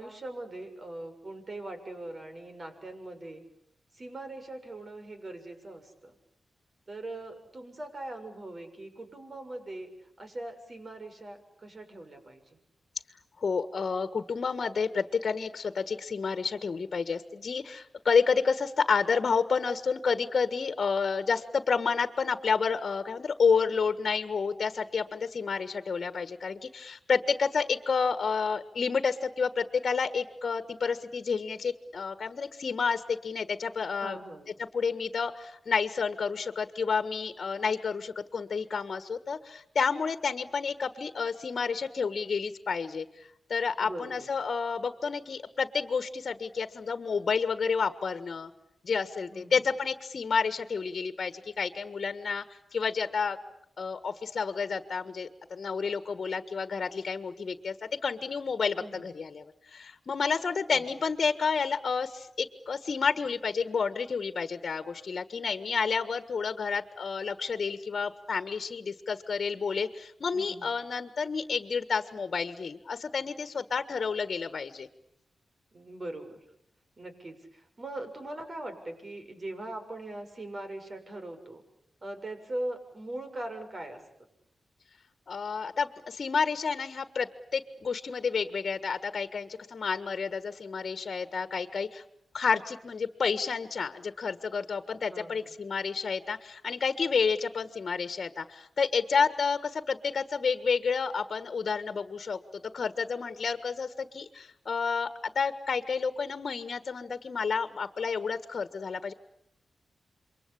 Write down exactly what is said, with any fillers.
आयुष्यामध्ये अ, कोणत्याही वाटेवर आणि नात्यांमध्ये सीमारेषा ठेवणं हे गरजेचं असतं. तर अ, तुमचा काय अनुभव आहे, की कुटुंबामध्ये अशा सीमारेषा कशा ठेवल्या पाहिजे? हो, अ, कुटुंबामध्ये प्रत्येकाने एक स्वतःची एक सीमारेषा ठेवली पाहिजे असते, जी कधी-कधी कसं असतं आदरभाव पण असतो आणि कधी-कधी अ, जास्त प्रमाणात पण आपल्यावर अ, काय म्हणतात ओव्हरलोड नाही हो, त्यासाठी आपण त्या सीमारेषा ठेवल्या पाहिजे. कारण की प्रत्येकाचा एक लिमिट असतं किंवा प्रत्येकाला एक अ, ती परिस्थिती झेलण्याची एक अ, काय म्हणतात एक सीमा असते, की नाही त्याच्या प अ, हां, हां. त्याच्यापुढे मी तर नाही सहन करू शकत किंवा मी अ, नाही करू शकत कोणतंही काम असो. तर त्यामुळे त्याने पण एक आपली अ, सीमारेषा ठेवली गेलीच पाहिजे. तर आपण बरोबर. असं अ, बघतो ना, की प्रत्येक गोष्टीसाठी, की आता समजा मोबाईल वगैरे वापरणं, जे असेल ते, हं, हं. त्याचं पण एक सीमारेषा ठेवली गेली पाहिजे, की काही-काही मुलांना किंवा जे आता अ, ऑफिसला वगैरे जातात, म्हणजे आता नवरे लोकं बोला किंवा घरातली काही मोठी व्यक्ती असतात, ते कंटिन्यू मोबाईल हं, बघतात हं. घरी आल्यावर. मग मला असं वाटतं हं, त्यांनी हं. पण ते एका याला अ, स एक सीमा ठेवली पाहिजे, एक बाउंडरी ठेवली पाहिजे त्या गोष्टीला, की नाही मी आल्यावर थोडं घरात अ, लक्ष देईल किंवा फॅमिलीशी डिस्कस करेल, बोलेल. मग मी हं, अ, नंतर मी एक ते दीड तास मोबाईल घेईल, असं त्यांनी ते स्वतः ठरवलं गेलं पाहिजे. बरोबर. नक्कीच. मग तुम्हाला काय वाटतं, की जेव्हा आपण ह्या सीमारेषा ठरवतो, अ, त्याचं मूळ कारण काय असतं? अ, आता सीमारेषा आहे ना, ह्या प्रत्येक गोष्टीमध्ये वेगवेगळ्या आहेत. आता काही-काहींचे कसं मान-मर्यादेच्या सीमारेषा येतात, काही-काही खर्चिक म्हणजे पैशांच्या जे खर्च करतो आपण त्याच्या हां, पण एक हां. सीमारेषा येतात आणि काही-काही वेळेच्या पण सीमारेषा येतात. तर याच्यात अ, कसं प्रत्येकाचं वेगवेगळं आपण उदाहरणं बघू शकतो. तर खर्चाचं म्हटल्यावर कसं असतं, की अ, आता काही-काही लोकं आहे ना, महिन्याचं म्हणतात, की मला आपला एवढाच खर्च झाला पाहिजे.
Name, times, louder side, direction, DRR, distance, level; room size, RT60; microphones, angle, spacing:
voice 1, 0.0-3.4 3.9-6.1 6.9-9.9 10.2-12.4 34.0-34.5 43.8-44.3 49.3-49.7 58.8-59.1 60.7-60.8 70.3-70.7 75.7-76.4 77.0-81.6 82.0-84.0 95.1-95.5, right 1 dB, 50° right, 6 dB, 6.8 m, -41 dB
voice 2, 13.4-34.2 34.7-43.0 43.5-48.5 48.8-53.4 53.8-74.9 85.3-92.0 92.3-102.4 102.7-109.1, left 5 dB, 60° left, 10 dB, 1.5 m, -30 dB
28.0 x 23.5 x 8.7 m, 0.76 s
supercardioid pair, 40°, 0 cm